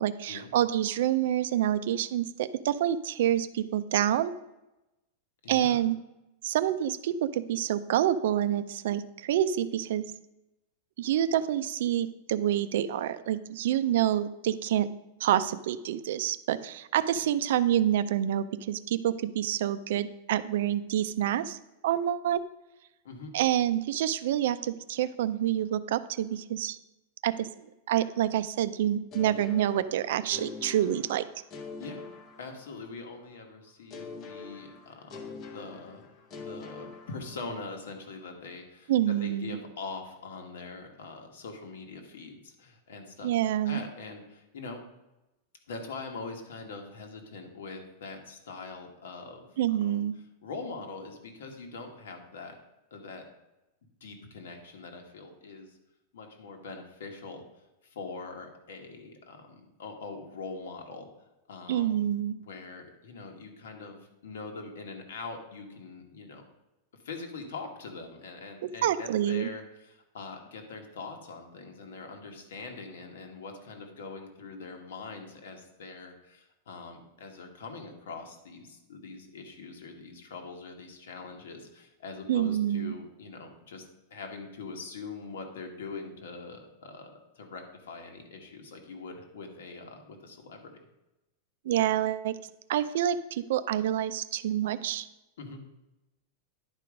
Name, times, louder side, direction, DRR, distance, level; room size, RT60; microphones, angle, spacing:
voice 1, 0.0-4.3 5.5-6.0 6.4-10.0 11.0-14.9 15.2-21.6 21.8-22.4 23.3-26.8 27.2-27.5 27.9-31.2 38.9-39.6 43.2-43.8 49.6-50.1 61.7-62.3 68.8-69.5 82.3-82.9 91.6-92.4 92.7-95.1, right 11 dB, 60° right, 14 dB, 0.4 m, -27 dB
voice 2, 5.4-5.8 17.1-17.2 23.0-23.3 31.8-32.0 32.4-36.1 36.4-44.8 45.7-49.5 49.7-50.0 50.4-52.6 52.9-53.2 54.0-55.8 56.1-57.4 57.8-61.1 61.5-62.1 62.4-66.4 67.0-90.7 95.4-95.6, left 4 dB, 85° left, 4 dB, 1.6 m, -43 dB
sound 1, 29.1-33.0 33.9-37.8, left 4 dB, 25° left, 0.7 m, -45 dB
10.5 x 4.6 x 5.0 m, 0.96 s
supercardioid pair, 175°, 0 cm